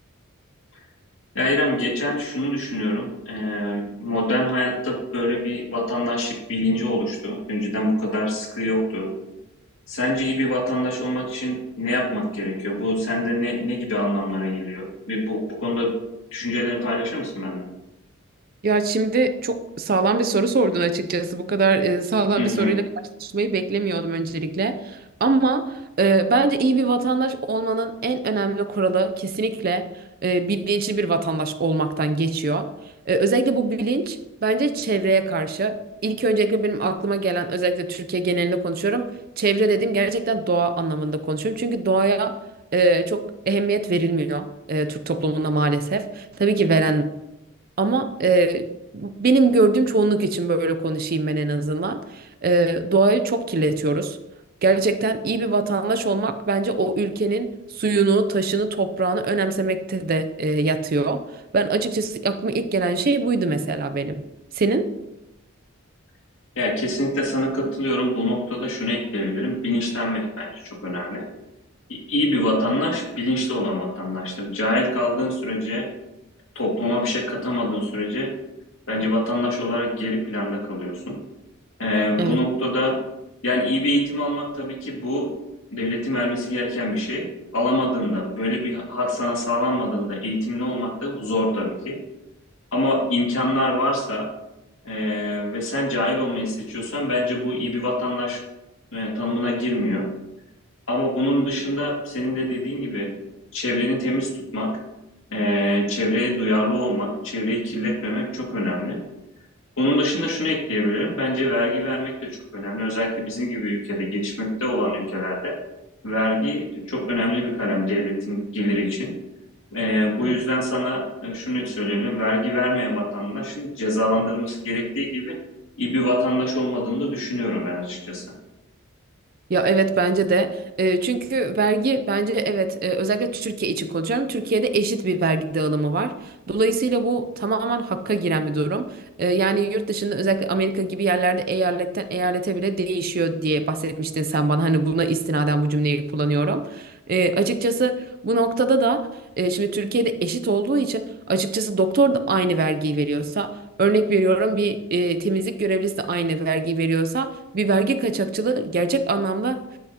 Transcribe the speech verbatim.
Ya İrem, geçen şunu düşünüyorum. Ee, modern hayatta böyle bir vatandaşlık bilinci oluştu. Önceden bu kadar sıkı yoktu. Sence iyi bir vatandaş olmak için ne yapmak gerekiyor? Bu sende ne, ne gibi anlamlara geliyor? Bir bu, bu konuda düşüncelerini paylaşır mısın benimle? Ya şimdi çok sağlam bir soru sordun açıkçası. Bu kadar e, Hı sağlam bir hı. soruyla karşılaşmayı beklemiyordum öncelikle. Ama e, bence iyi bir vatandaş olmanın en önemli kuralı kesinlikle e, bilinçli bir vatandaş olmaktan geçiyor. E, özellikle bu bilinç bence çevreye karşı. İlk öncelikle benim aklıma gelen, özellikle Türkiye genelinde konuşuyorum. Çevre dediğim gerçekten doğa anlamında konuşuyorum. Çünkü doğaya e, çok ehemmiyet verilmiyor e, Türk toplumunda maalesef. Tabii ki veren ama e, benim gördüğüm çoğunluk için böyle konuşayım ben en azından. E, doğayı çok kirletiyoruz. Gerçekten iyi bir vatandaş olmak bence o ülkenin suyunu, taşını, toprağını önemsemekte de e, yatıyor. Ben açıkçası aklıma ilk gelen şey buydu mesela benim. Senin? Ya kesinlikle sana katılıyorum. Bu noktada şunu ekleyebilirim. Bilinçlenmek bence çok önemli. İ- İyi bir vatandaş, bilinçli olan vatandaştır. Cahil kaldığın sürece, topluma bir şey katamadığın sürece bence vatandaş olarak geri planda kalıyorsun. Ee, bu Evet. noktada yani iyi bir eğitim almak tabii ki bu devletin vermesi gereken bir şey. Alamadığında, böyle bir hak sana sağlanmadığında eğitimli olmak da zor tabii ki. Ama imkanlar varsa eee, ve sen cahil olmayı seçiyorsan bence bu iyi bir vatandaş e, tanımına girmiyor. Ama bunun dışında senin de dediğin gibi çevreni temiz tutmak, eee, çevreye duyarlı olmak, çevreyi kirletmemek çok önemli. Bunun dışında şunu ekleyebilirim. Bence vergi vermek de çok önemli. Özellikle bizim gibi ülkede, gelişmekte olan ülkelerde vergi çok önemli bir kalem devletin geliri için. Ee, bu yüzden sana şunu söyleyeyim. Vergi vermeyen vatandaşın cezalandırılması gerektiği gibi iyi bir vatandaş olmadığını da düşünüyorum ben açıkçası. Ya evet bence de. E, çünkü vergi bence evet, e, özellikle Türkiye için konuşuyorum. Türkiye'de eşit bir vergi dağılımı var. Dolayısıyla bu tamamen hakka giren bir durum. E, yani yurt dışında özellikle Amerika gibi yerlerde eyaletten eyalete bile değişiyor diye bahsetmiştin sen bana. Hani buna istinaden bu cümleyi kullanıyorum. E, açıkçası bu noktada da e, şimdi Türkiye'de eşit olduğu için açıkçası doktor da aynı vergiyi veriyorsa, örnek veriyorum bir e, temizlik görevlisi de aynı vergiyi veriyorsa, bir vergi kaçakçılığı gerçek anlamda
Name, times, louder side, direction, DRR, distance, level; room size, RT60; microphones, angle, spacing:
voice 1, 1.3-9.1 9.9-15.9 16.3-17.6 22.4-22.8 66.6-71.2 71.9-75.9 76.6-78.3 78.9-81.2 81.8-83.0 83.4-85.3 85.7-87.3 87.5-92.0 92.7-94.3 94.8-98.4 98.9-100.1 100.9-103.1 103.5-104.7 105.3-109.0 109.8-115.5 116.0-119.1 119.7-125.3 125.8-128.2, left 1 dB, 65° left, -2 dB, 2.2 m, -25 dB
voice 2, 18.6-22.8 23.2-29.9 30.2-32.7 33.1-42.4 42.7-47.1 47.8-48.7 48.9-54.2 54.6-61.2 61.5-64.1 64.5-64.9 82.2-82.4 120.2-120.4 129.5-138.9 139.2-149.1 149.4-159.6, right 3 dB, 40° right, 10 dB, 0.4 m, -22 dB
11.5 x 5.7 x 2.9 m, 0.94 s
head